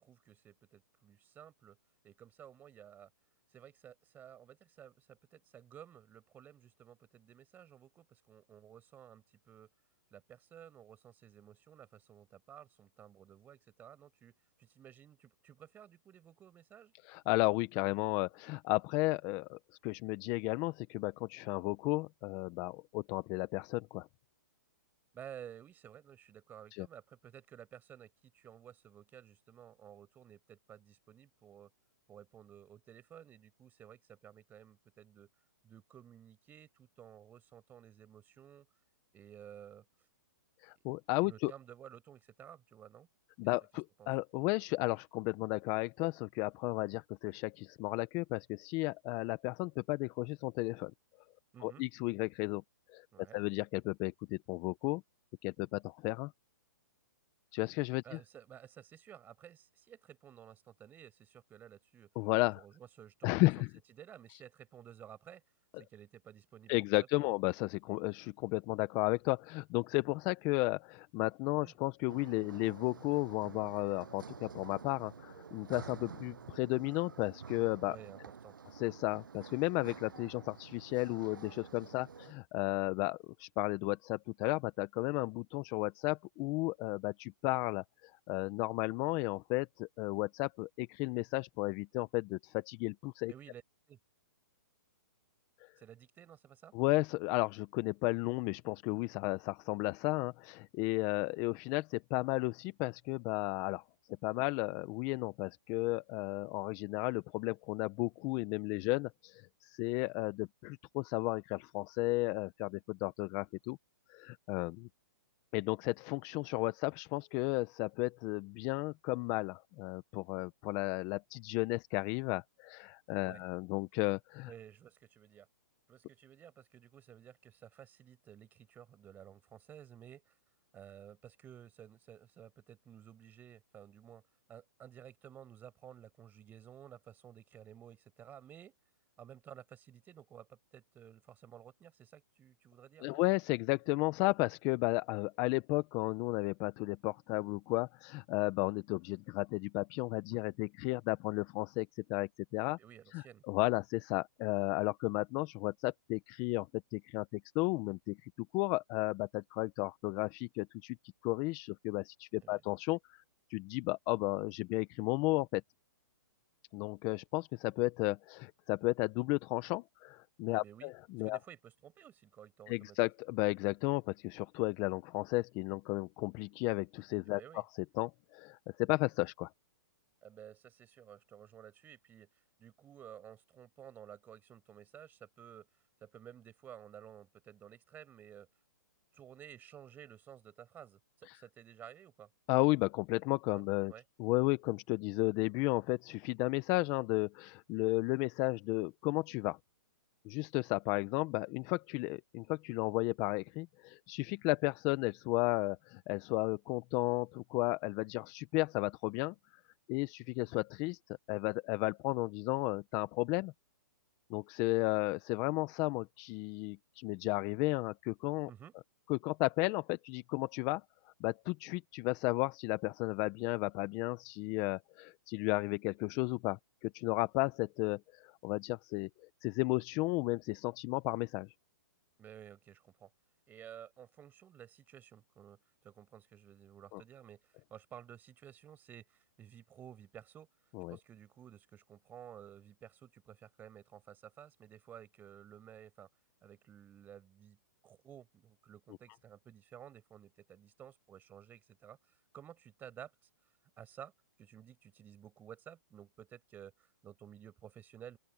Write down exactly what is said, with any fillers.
trouve que c'est peut-être plus simple, et comme ça au moins il y a... C'est vrai que ça, ça, on va dire que ça, ça peut-être ça gomme le problème justement peut-être des messages en vocaux, parce qu'on on ressent un petit peu la personne, on ressent ses émotions, la façon dont elle parle, son timbre de voix, et cetera. Non, tu tu t'imagines, tu, tu préfères du coup les vocaux aux messages? Alors oui, carrément, heu, après, heu, ce que je me dis également, c'est que, bah, quand tu fais un vocaux, heu, bah, autant appeler la personne, quoi. Bah oui, c'est vrai, non, je suis d'accord avec toi, mais après peut-être que la personne à qui tu envoies ce vocal justement en retour n'est peut-être pas disponible pour, heu, pour répondre, heu, au téléphone, et du coup, c'est vrai que ça permet quand même peut-être de de communiquer tout en ressentant les émotions et heu O ah et oui, le tu timbre de voix, le ton et cetera, tu vois, non? Qu'est-ce Bah, qu'est-ce tout que tu en penses? alors ouais, je suis alors je suis complètement d'accord avec toi, sauf qu'après on va dire que c'est le chat qui se mord la queue, parce que si, heu, la personne peut pas décrocher son téléphone pour Mmh. X ou Y raison, bah, ça Ouais. veut dire qu'elle peut pas écouter ton vocaux et qu'elle peut pas t'en refaire un. Tu vois ce que je veux dire? Heu, ça bah, ça c'est sûr. Après, si si elle te répond dans l'instantané, c'est sûr que là, là-dessus, heu, je te Voilà. rejoins ce je te rejoins sur cette idée-là, mais si elle te répond deux heures après, c'est qu'elle était pas disponible pour te répondre. Exactement, bah, ça c'est com heu, je suis complètement d'accord avec toi. Donc c'est pour ça que, heu, maintenant je pense que oui, les les vocaux vont avoir, heu, enfin en tout cas pour ma part, hein, une place un peu plus prédominante parce que, bah, Ouais, importante. c'est ça, parce que même avec l'intelligence artificielle ou, heu, des choses comme ça, heu, bah, je parlais de WhatsApp tout à l'heure, bah, tu as quand même un bouton sur WhatsApp où, heu, bah, tu parles, heu, normalement et en fait, heu, WhatsApp écrit le message pour éviter en fait de te fatiguer le pouce à Et oui, écrire. la dictée. C'est la dictée, non, c'est pas ça? Ouais, ce alors je connais pas le nom, mais je pense que oui, ça ça ressemble à ça, hein et heu et au final, c'est pas mal aussi parce que, bah alors, c'est pas mal, heu, oui et non, parce que, heu, en règle générale, le problème qu'on a beaucoup et même les jeunes, c'est, heu, de plus trop savoir écrire le français, heu, faire des fautes d'orthographe et tout, hem et donc cette fonction sur WhatsApp, je pense que ça peut être bien comme mal, heu, pour, heu, pour la la petite jeunesse qui arrive, heu, Ouais. donc heu Ouais, je vois ce que tu veux dire. Je vois ce que tu veux dire parce que du coup, ça veut dire que ça facilite l'écriture de la langue française, mais heu, parce que ça n ça ça va peut-être nous obliger, enfin du moins in indirectement nous apprendre la conjugaison, la façon d'écrire les mots et cetera, mais en même temps la facilité, donc on va pas peut-être, heu, forcément le retenir, c'est ça que tu tu voudrais dire, non? Ouais, c'est exactement ça parce que, bah, heu, à l'époque, quand nous on n'avait pas tous les portables ou quoi, heu, bah, on était obligé de gratter du papier, on va dire et d'écrire, d'apprendre le français et cetera et cetera. Et oui, à l'ancienne. Voilà, c'est ça, heu, alors que maintenant sur WhatsApp, tu écris en fait, tu écris un texto ou même tu écris tout court, heu, bah, tu as le correcteur orthographique, heu, tout de suite qui te corrige, sauf que, bah, si tu fais pas Ouais. attention, tu te dis: «Bah, oh bah, j'ai bien écrit mon mot en fait». Donc heu, je pense que ça peut être, heu, ça peut être à double tranchant, mais Mais après oui, parce mais que des fois, il peut se tromper aussi le correcteur automatique. Exact, bah, exactement, parce que surtout avec la langue française qui est une langue quand même compliquée avec tous ses Mais oui. accords, ses temps, heu, c'est pas fastoche, quoi. Ah bah, ça c'est sûr, hein, je te rejoins là-dessus et puis du coup, heu, en se trompant dans la correction de ton message, ça peut ça peut même des fois en allant peut-être dans l'extrême, mais heu, tourner et changer le sens de ta phrase. Ça ça t'est déjà arrivé ou pas? Ah oui, bah, complètement comme, heu, Ouais, ouais, ouais, comme je te disais au début, en fait, suffit d'un message, hein, de le le message de: «Comment tu vas?» Juste ça, par exemple, bah, une fois que tu l'es une fois que tu l'as envoyé par écrit, suffit que la personne, elle soit, heu, elle soit, heu, contente ou quoi, elle va dire: «Super, ça va trop bien» et il suffit qu'elle soit triste, elle va elle va le prendre en disant, heu: «Tu as un problème?» Donc c'est, heu, c'est vraiment ça moi qui qui m'est déjà arrivé, hein, que quand mmh que quand tu appelles en fait, tu dis: «Comment tu vas?» Bah, tout de suite tu vas savoir si la personne va bien, va pas bien, si, heu, s'il lui est arrivé quelque chose ou pas. Que tu n'auras pas cette, heu, on va dire ces ces émotions ou même ces sentiments par message. Mais oui, OK, je comprends et heu, en fonction de la situation, quand tu vas comprendre ce que je vais vouloir Mmh, te dire, mais quand je parle de situation, c'est vie pro, vie perso. Je oui. pense que du coup, de ce que je comprends, heu, vie perso, tu préfères quand même être en face à face, mais des fois avec, heu, le mai enfin, avec la vie pro, donc le Mmh. contexte est un peu différent. Des fois, on est peut-être à distance pour échanger et cetera. Comment tu t'adaptes à ça? Parce que tu me dis que tu utilises beaucoup WhatsApp, donc peut-être que dans ton milieu professionnel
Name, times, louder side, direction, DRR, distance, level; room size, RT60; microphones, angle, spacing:
voice 1, 0.0-1.8 2.0-3.1 3.5-9.7 10.1-16.9 25.1-31.7 32.1-35.3 35.6-38.7 39.1-39.9 40.7-40.8 41.2-43.1 44.0-44.1 51.5-51.9 53.1-53.4 58.0-62.1 62.6-63.5 64.0-65.4 65.8-67.3 71.6-71.7 77.9-78.7 93.3-93.6 93.9-94.0 95.8-96.7 123.2-123.4 124.5-125.5 125.9-130.3 130.7-134.2 134.5-138.7 139.2-143.2 152.8-153.4 162.4-162.6 170.5-170.9 171.2-173.0 177.2-177.6 180.2-182.3 182.6-185.7 186.0-188.5 189.1-192.3 193.5-194.0 218.4-218.7 232.2-233.1 233.5-240.5 240.9-246.1 246.4-247.6 247.8-253.3 253.8-254.1 254.4-258.2, right 9 dB, 15° right, 5.7 m, -54 dB
voice 2, 17.1-24.1 26.8-26.9 40.6-41.5 43.4-50.9 51.6-52.6 52.9-55.0 55.4-56.3 57.5-58.0 62.2-62.6 63.2-63.7 66.7-78.0 78.8-93.3 96.7-103.8 104.2-113.8 114.1-114.9 115.5-124.5 143.0-152.8 153.1-156.7 156.9-158.2 158.5-161.0 161.2-163.0 163.5-165.6 166.7-171.4 172.7-177.6 178.0-179.5 192.5-193.9 194.2-199.6 200.2-209.3 209.9-211.0 211.3-213.5 214.3-218.5 219.1-220.8 221.2-229.1 229.4-231.5 236.9-237.0 240.7-241.0, left 23 dB, 30° left, 1.0 m, -33 dB
sound 1, 72.1-82.3, right 6 dB, 90° right, 8.0 m, -50 dB
open air
hypercardioid pair, 145°, 11 cm